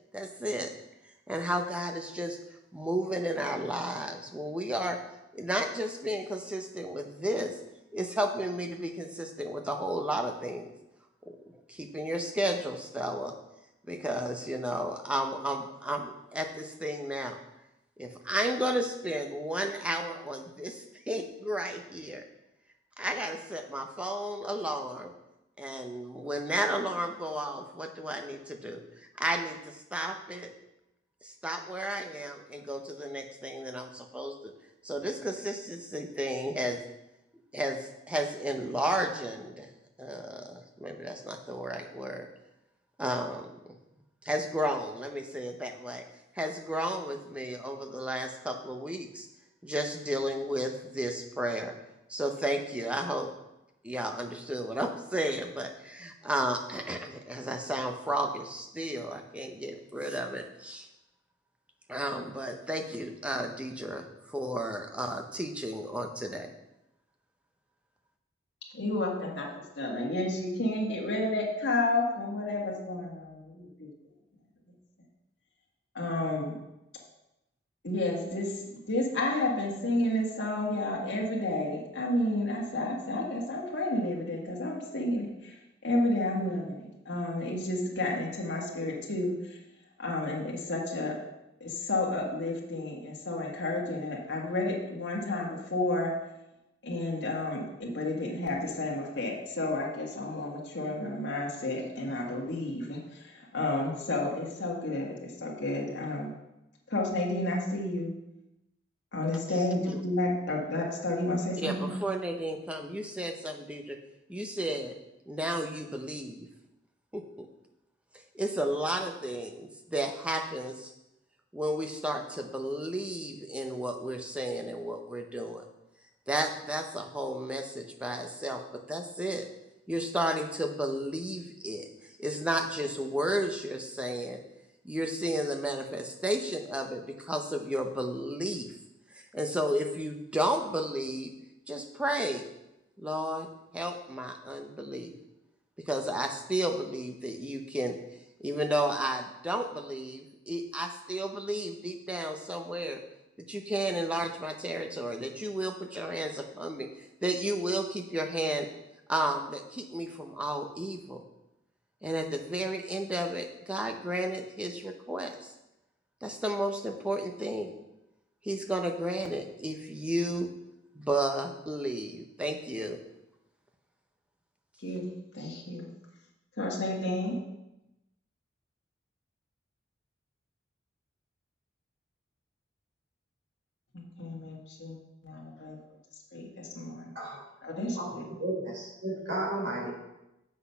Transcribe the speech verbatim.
That's it. And how God is just moving in our lives. When we are not just being consistent with this, it's helping me to be consistent with a whole lot of things. Keeping your schedule, Stella, because, you know, I'm, I'm, I'm at this thing now. If I'm going to spend one hour on this thing right here, I got to set my phone alarm. And when that alarm go off, what do I need to do? I need to stop it, stop where I am, and go to the next thing that I'm supposed to. So this consistency thing has has has enlarged. Uh, maybe that's not the right word. Um, has grown. Let me say it that way. Has grown with me over the last couple of weeks, just dealing with this prayer. So thank you. I hope y'all understood what I'm saying, but uh, as I sound froggish still, I can't get rid of it. Um, but thank you, uh, Deidre, for uh, teaching on today. You're welcome, Doctor Stella. Yes, you can get rid of that cough and whatever's going on. Um, yes, this, this, I have been singing this song, y'all, every day. I mean, I said, I said, I guess I'm praying every day because I'm singing it every day. I'm loving it. Um, it's just gotten into my spirit too. Um, and it's such a, it's so uplifting and so encouraging. I've read it one time before, and um, but it didn't have the same effect. So I guess I'm more mature in my mindset, and I believe. Um, so it's so good. It's so good. Um, Coach Nadine, I see you on the stage. Would you like, or Doctor Stella, you want to say something? Yeah, before Nadine come, you said something, Deidre. You said, now you believe. It's a lot of things that happens when we start to believe in what we're saying and what we're doing. That that's a whole message by itself, but that's it. You're starting to believe it. It's not just words you're saying. You're seeing the manifestation of it because of your belief. And so if you don't believe, just pray, Lord, help my unbelief. Because I still believe that you can, even though I don't believe, I still believe deep down somewhere that you can enlarge my territory, that you will put your hands upon me, that you will keep your hand, um, that keep me from all evil. And at the very end of it, God granted his request. That's the most important thing. He's going to grant it if you believe. Thank you. Thank you. Thank you. Coach Nadine? Okay, maybe she's not available to speak this morning. Oh, there she is. Goodness, good God Almighty.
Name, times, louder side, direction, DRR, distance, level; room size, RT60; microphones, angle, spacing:
voice 1, 0.1-0.7 1.3-2.4 2.7-5.0 5.3-7.6 7.9-10.7 11.3-11.4 11.7-13.3 13.9-17.4 18.0-22.2 23.0-25.1 25.6-30.5 31.2-34.5 34.8-36.8 37.5-39.7 40.0-42.3 43.0-43.5 44.2-46.0 46.3-49.3 49.6-51.7 52.1-53.3 53.8-60.9 61.9-66.5 109.5-109.6 111.6-114.0 114.3-115.0 115.3-116.5 117.1-117.5 118.3-120.9 121.5-125.7 126.3-128.6 128.9-129.4 129.9-134.4 134.8-138.7 139.1-141.3 141.7-142.4 143.0-143.5 143.7-145.1 145.9-147.9 148.4-153.0 153.5-156.9 157.2-158.7 159.1-161.2 162.0-165.5 166.2-167.7 168.4-170.5 170.9-173.0, right 1 dB, 5° right, 4 dB, 0.7 m, -33 dB
voice 2, 68.7-69.5 69.8-73.9 75.9-76.5 77.8-89.6 90.0-91.2 91.6-96.1 96.8-106.3 106.9-108.1 109.1-111.9 174.8-175.0 175.3-175.9 176.6-177.3 183.9-185.8 186.3-187.1 187.6-188.2, left 2 dB, 75° left, -2 dB, 1.6 m, -31 dB
voice 3, 188.0-189.9, right 1 dB, 80° right, -4 dB, 3.4 m, -34 dB
7.8 x 6.2 x 5.6 m, 0.91 s
head